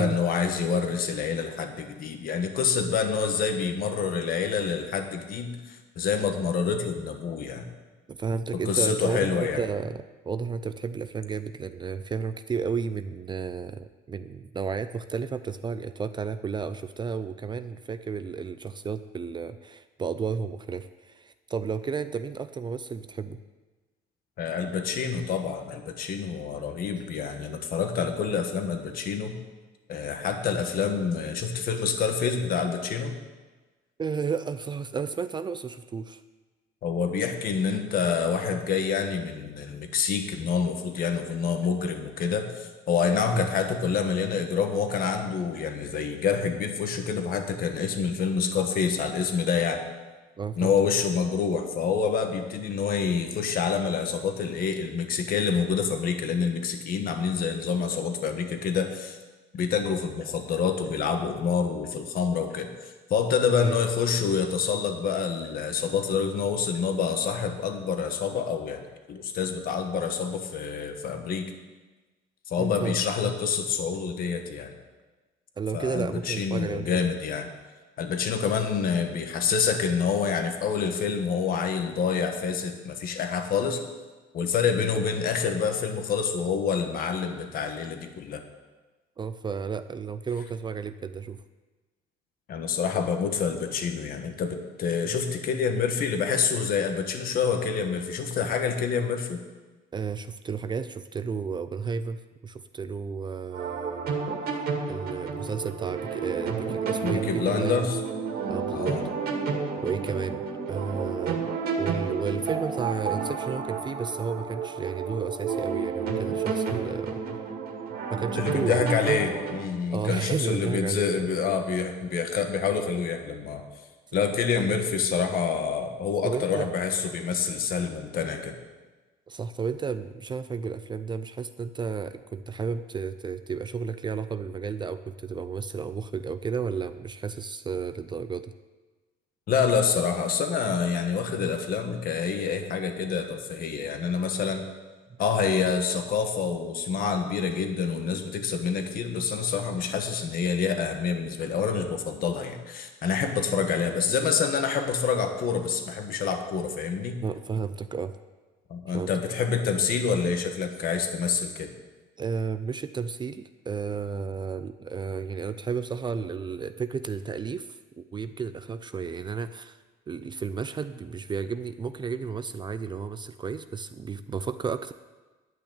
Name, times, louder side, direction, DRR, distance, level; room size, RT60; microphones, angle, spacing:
voice 1, 0.0-7.7 8.5-9.6 24.4-29.4 29.9-33.1 36.8-49.8 50.6-59.2 59.5-62.7 63.1-71.5 72.5-74.7 75.7-77.5 78.0-83.8 84.3-88.4 92.5-99.4 107.0-108.0 108.7-109.0 118.3-123.6 124.1-128.5 139.5-144.6 145.2-157.2 158.7-161.7, left 6 dB, 60° left, 6 dB, 1.3 m, -27 dB
voice 2, 8.1-23.4 34.0-36.2 43.3-43.5 50.4-50.7 63.6-63.8 72.6-73.0 75.6-77.0 89.2-91.4 99.9-104.3 104.9-107.9 108.5-109.0 109.8-111.4 111.8-117.2 118.1-118.9 119.9-121.3 124.6-124.8 126.2-126.7 129.3-138.5 145.1-145.2 157.2-158.1 158.9-159.1 162.2-169.8 170.1-174.9, right 5 dB, 25° right, 12 dB, 0.4 m, -32 dB
sound 1, 103.5-119.6, right 5 dB, 65° right, 1.9 m, -31 dB
11.0 x 5.8 x 8.9 m, 1.3 s
cardioid pair, 110°, 17 cm